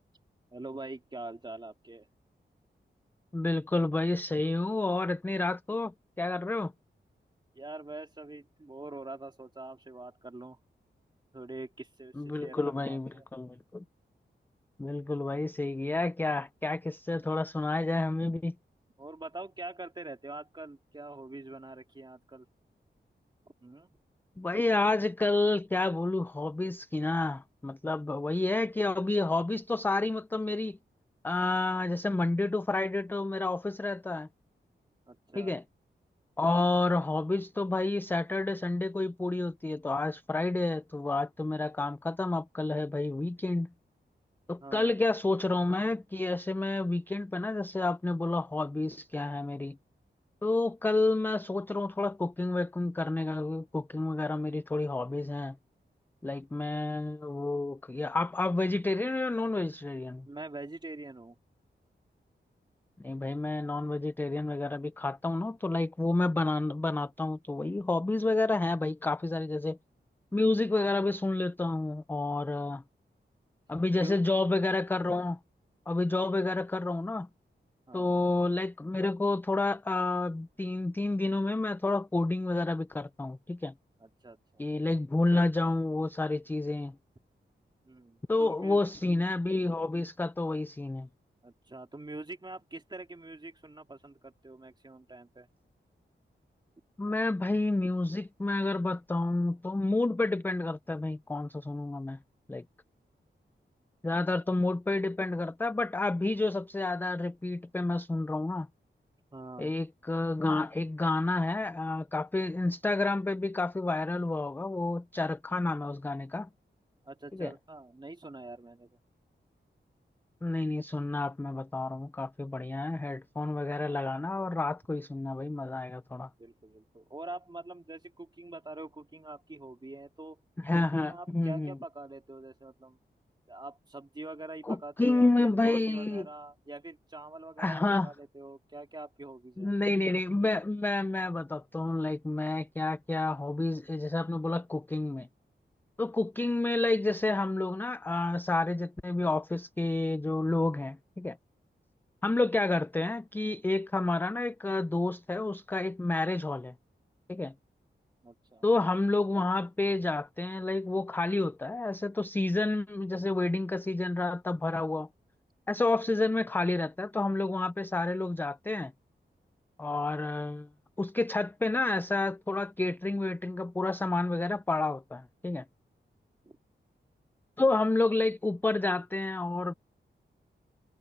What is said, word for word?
Hello भाई, क्या हाल चाल आपके। बिल्कुल भाई सही हूँ। और इतनी रात को क्या कर रहे हो? यार बस अभी बोर हो रहा था, सोचा आपसे बात कर लूं, थोड़े किस्से उससे शेयर बिल्कुल करते भाई, हैं। बिल्कुल बिल्कुल। बिल्कुल भाई सही किया। क्या क्या किससे थोड़ा सुनाया जाए हमें भी। और बताओ, क्या करते रहते हो आजकल, क्या हॉबीज बना रखी है आजकल। हम्म। भाई आजकल क्या बोलूं हॉबीज की ना। मतलब वही है कि अभी हॉबीज तो सारी मतलब मेरी आ, जैसे मंडे टू फ्राइडे तो मेरा ऑफिस रहता है। अच्छा। ठीक है। और हॉबीज तो भाई सैटरडे संडे को ही पूरी होती है, तो आज फ्राइडे है तो आज तो मेरा काम खत्म। अब कल है भाई वीकेंड। तो हाँ। कल क्या सोच रहा हूँ मैं कि ऐसे मैं वीकेंड पे ना, जैसे आपने बोला हॉबीज क्या है मेरी, तो कल मैं सोच रहा हूँ थोड़ा कुकिंग वुकिंग करने का। कुकिंग वगैरह मेरी थोड़ी हॉबीज हैं। लाइक मैं वो या आप आप वेजिटेरियन हो या नॉन वेजिटेरियन? मैं वेजिटेरियन हूँ। नहीं भाई, मैं नॉन वेजिटेरियन वगैरह भी खाता हूँ ना, तो लाइक वो मैं बना बनाता हूँ। तो वही हॉबीज वगैरह हैं भाई काफी सारी, जैसे म्यूजिक वगैरह भी सुन लेता हूँ। और अ, अभी जैसे म्यूजिक। जॉब वगैरह कर रहा हूँ। अभी जॉब वगैरह कर रहा हूँ ना, हाँ। तो लाइक मेरे को थोड़ा आ, तीन तीन दिनों में मैं थोड़ा कोडिंग वगैरह भी करता हूँ। ठीक है। अच्छा अच्छा। कि लाइक भूल ना जाऊं वो सारी चीजें। हम्म तो तो वो म्यूजिक। सीन है अभी हॉबीज का, तो वही सीन है। अच्छा, तो म्यूजिक में आप किस तरह के म्यूजिक सुनना पसंद करते हो मैक्सिमम टाइम पे। मैं भाई म्यूजिक में अगर बताऊं तो मूड पे डिपेंड करता है भाई कौन सा सुनूंगा मैं। लाइक ज्यादातर तो मूड पे ही डिपेंड करता है, बट अभी जो सबसे ज्यादा रिपीट पे मैं सुन रहा हूँ ना, हाँ। एक गा, एक गाना है। अ, काफी इंस्टाग्राम पे भी काफी वायरल हुआ होगा, वो चरखा नाम है उस गाने का। अच्छा, ठीक है। चरखा नहीं सुना यार मैंने तो। नहीं नहीं, सुनना आप, मैं बता रहा हूँ काफी बढ़िया है। हेडफोन वगैरह लगाना और रात को ही सुनना भाई, मजा आएगा थोड़ा। बिल्कुल बिल्कुल। और आप मतलब जैसे कुकिंग बता रहे हो, कुकिंग आपकी हॉबी है, तो हाँ हाँ। कुकिंग में आप क्या क्या हम्म पका लेते हो, जैसे मतलब आप सब्जी वगैरह ही पकाते हो कुकिंग या फिर में भाई, रोटी वगैरह या फिर चावल वगैरह भी पका हाँ, लेते हो, क्या क्या आपकी हॉबीज है। नहीं नहीं नहीं, मैं मैं मैं बताता हूँ लाइक मैं क्या क्या हॉबीज, जैसे आपने बोला कुकिंग में। तो कुकिंग में लाइक जैसे हम लोग ना अ, सारे जितने भी ऑफिस के जो लोग हैं, ठीक है, हम लोग क्या करते हैं कि एक हमारा ना एक दोस्त है, उसका एक मैरिज हॉल है। ठीक है। अच्छा। तो हम लोग वहां पे जाते हैं, लाइक वो खाली होता है ऐसे तो सीजन, जैसे वेडिंग का सीजन रहा तब भरा हुआ, ऐसे ऑफ सीजन में खाली रहता है, तो हम लोग वहां पे सारे लोग जाते हैं। और अ, उसके छत पे ना ऐसा थोड़ा केटरिंग वेटरिंग का पूरा सामान वगैरह पड़ा होता है। ठीक है। तो हम लोग लाइक ऊपर जाते हैं और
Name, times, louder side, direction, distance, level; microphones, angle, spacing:
voice 1, 0.5-2.1 7.5-10.6 11.3-13.2 19.0-22.5 23.6-23.9 35.1-35.6 44.6-45.0 60.3-61.4 74.0-74.2 77.9-78.2 84.0-84.6 87.8-88.8 91.4-95.5 97.0-97.1 109.3-109.7 117.0-118.9 126.4-130.4 130.7-133.0 133.5-139.7 158.2-158.7 176.4-176.6, right 2 dB, 25° right, 2.9 m, -44 dB
voice 2, 3.3-6.7 12.2-13.8 14.8-18.5 24.4-30.8 31.2-34.3 35.4-35.6 36.4-43.7 44.5-49.8 50.4-55.6 56.2-60.3 63.0-69.8 70.3-72.8 73.7-75.4 75.9-77.3 77.9-83.7 84.6-86.9 88.3-91.1 97.0-102.2 102.5-102.6 104.0-108.7 109.6-116.5 117.3-117.5 120.4-126.3 130.6-131.8 134.7-136.3 137.6-138.1 139.6-145.3 146.0-151.4 152.2-156.7 157.3-157.5 158.6-165.1 165.7-168.9 169.8-170.7 171.0-175.6 177.6-179.7, left 2 dB, 10° left, 0.3 m, -30 dB
wide cardioid pair, 120°, 19 cm